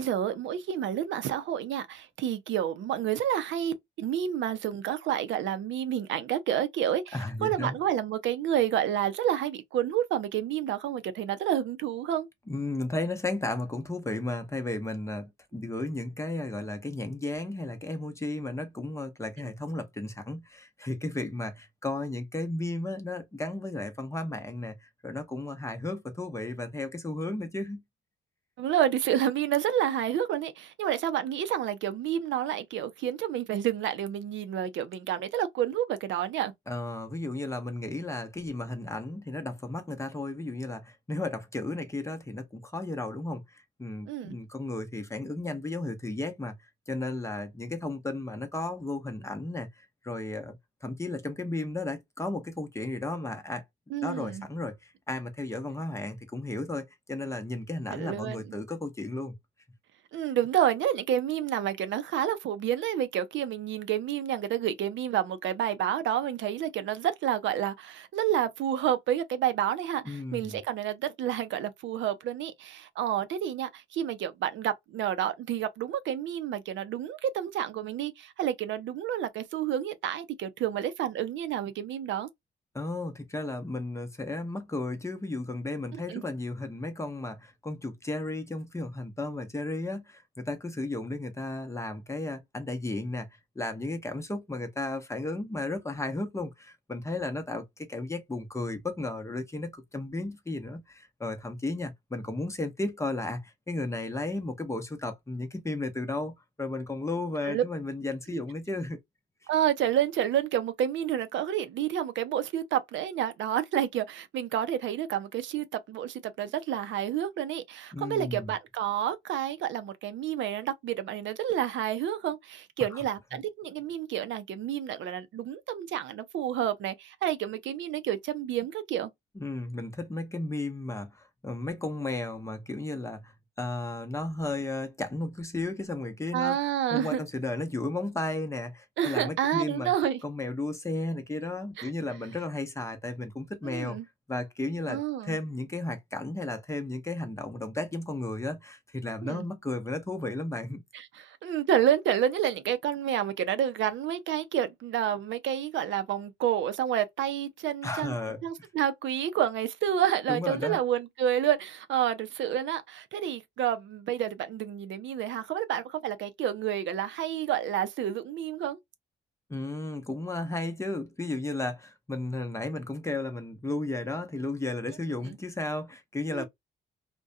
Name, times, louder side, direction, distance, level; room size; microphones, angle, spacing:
voice 1, 0.0-12.3 28.6-36.5 44.1-44.4 53.9-54.4 57.9-58.5 60.1-82.3 86.1-86.2 107.4-107.6 108.3-108.4 109.5-129.1 136.3-137.2 139.0-140.2 141.8-141.9 143.6-144.0 144.9-145.4 149.2-149.4 150.9-158.2 158.4-168.8 175.2-175.4 176.3-176.4, right 10 dB, 70° right, 0.5 m, -29 dB
voice 2, 7.1-7.8 12.5-27.8 36.7-46.5 46.9-50.6 50.8-53.6 54.0-54.8 55.1-59.3 70.0-70.6 82.7-93.3 93.6-109.0 117.9-118.5 129.4-133.3 133.6-136.6 136.9-139.9 140.2-144.0 144.3-150.8 157.8-158.4 160.3-160.8 169.5-176.4, left 2 dB, 15° left, 0.7 m, -34 dB
2.3 x 2.2 x 2.6 m
cardioid pair, 90°, 20 cm